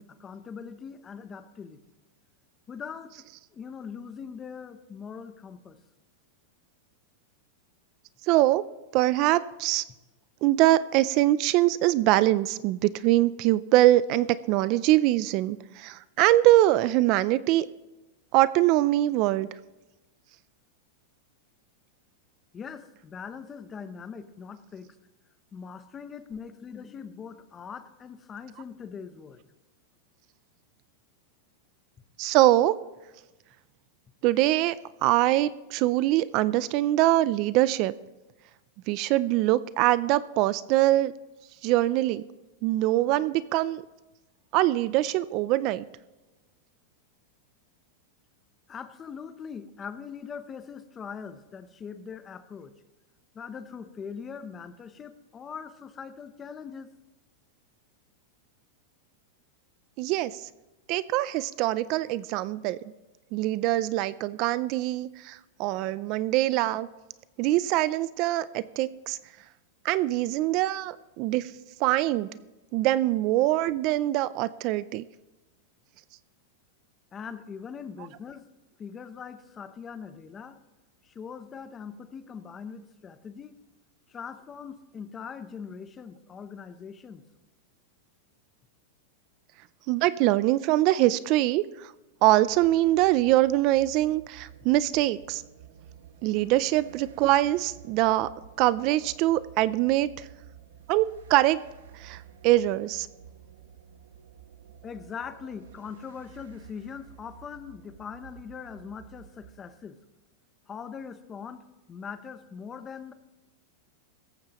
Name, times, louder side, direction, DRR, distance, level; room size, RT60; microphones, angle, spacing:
voice 1, 0.0-1.8 2.7-5.8 22.5-24.9 25.5-29.4 48.7-52.7 53.3-56.9 77.1-78.5 78.8-80.6 81.0-83.5 84.1-87.2 104.8-110.0 110.7-113.1, left 6 dB, 20° left, 11 dB, 0.8 m, -41 dB
voice 2, 8.2-8.7 8.9-9.8 10.4-17.7 18.3-19.5 32.2-32.8 34.2-34.8 35.0-37.9 38.9-41.1 41.6-42.2 42.6-43.8 44.5-45.8 60.0-60.5 60.9-62.8 63.3-66.9 67.4-69.2 69.8-71.5 71.8-72.3 72.7-75.0 89.9-91.9 92.2-95.4 96.2-98.3 98.6-100.3 100.9-101.6 101.9-103.1, right 16 dB, 40° right, 17 dB, 0.4 m, -23 dB
sound 1, 92.5-109.6, right 9 dB, 85° right, 1.0 m, -51 dB
17.0 x 14.5 x 3.0 m, 1.1 s
supercardioid pair, 155°, 0 cm